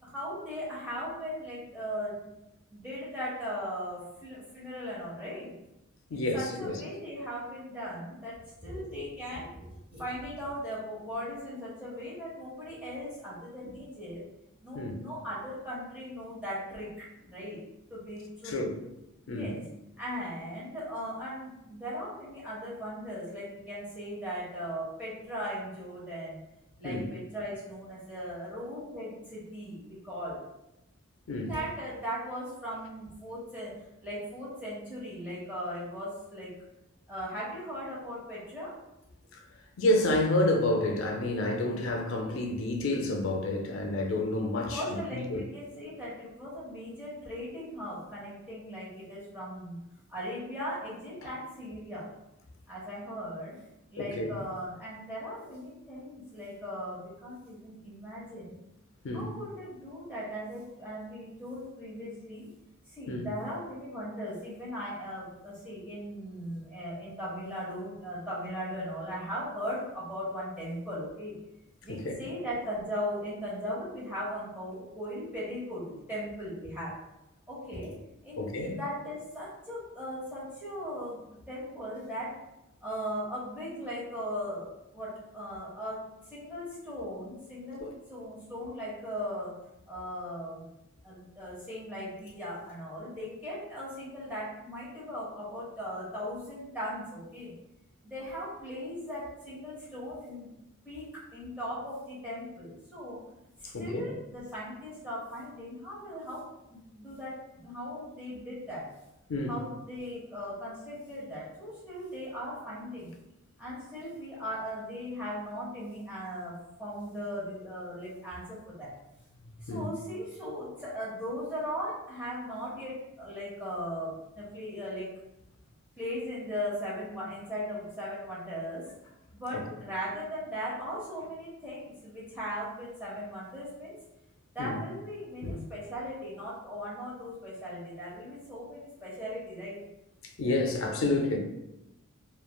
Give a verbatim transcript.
how they have been like uh, did that uh, fu- funeral and all, right? In Yes, such a yes. way they have been done that still they can find it out their bo- bodies in such a way that nobody else other than Egypt, no Hmm. no other country know that trick, right? To be true. True. Hmm. Yes, and uh, and there are many other wonders. Like we can say that uh, Petra in Jordan, like Hmm. Petra is known as a roseate city. We call Hmm. that uh, that was from fourth cen- like fourth century. Like uh, it was like. Uh, have you heard about Petra? Yes, I heard about it. I mean, I don't have complete details about it, and I don't know It much was a like detail. we can say that it was a major trading hub connecting like it is from Arabia, Egypt, and Syria, as I heard. Like Okay. uh, and there are many things like uh, we can't even imagine. How Hmm. could they do that? As I as we told previously, see Hmm. there are many wonders. Even I uh, uh, see in uh, in Tamil Nadu, uh, Tamil Nadu and all. I have heard about one temple. Okay, we Okay. say that Tanjavur in Tanjavur we have one co- Koil Perikodu temple we have. Okay, in Okay. that is such a uh, such a temple that uh, a big like uh, what uh, a single stone, single so, stone like uh, uh, uh, uh, same like Diya and all. They kept a single that might be ab- about uh, thousand tons. Okay, they have placed that single stone in peak in top of the temple. So still Okay. the scientists are finding how do how do that how they did that, Hmm. how they uh, constructed that. So still they are finding, and still we are uh, they have not any uh, found the re- uh, like answer for that. Hmm. So see, so it's, uh, those are all have not yet uh, like uh, uh, fle- uh, like placed in the seven wo- inside the seven wonders, but Okay. rather than there are so many things which have been seven wonders means there Hmm. will be many speciality, not one or two speciality, there will be so many speciality, right? Yes, absolutely.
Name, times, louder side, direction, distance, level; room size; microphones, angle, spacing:
voice 1, 0.0-2.3 2.7-5.5 6.1-14.2 14.6-17.6 17.9-18.6 19.3-19.6 20.0-26.4 26.8-30.4 31.3-33.7 34.0-36.5 37.1-38.7 44.5-49.8 50.1-52.1 52.7-53.6 53.9-58.6 59.1-62.5 62.9-71.4 71.8-77.0 77.5-78.0 78.2-81.2 81.5-82.3 82.8-89.5 89.9-90.7 91.0-97.5 98.0-100.5 100.8-103.2 103.6-106.4 106.7-108.9 109.5-113.1 113.6-118.9 119.6-125.1 126.0-128.9 129.3-134.0 134.5-139.8, equal, 10° right, 0.7 m, -38 dB
voice 2, 6.1-6.8 13.6-13.8 14.7-15.0 18.4-18.7 19.3-19.5 26.8-27.1 31.3-31.5 39.3-39.4 39.8-45.4 54.0-54.4 59.0-59.4 63.1-63.3 71.9-72.3 78.4-78.8 87.8-87.9 103.6-104.1 109.3-109.6 119.7-119.9 129.5-129.6 134.6-134.8 135.4-135.6 140.4-141.4, left 1 dB, 70° left, 0.5 m, -29 dB
3.1 x 2.3 x 2.2 m
head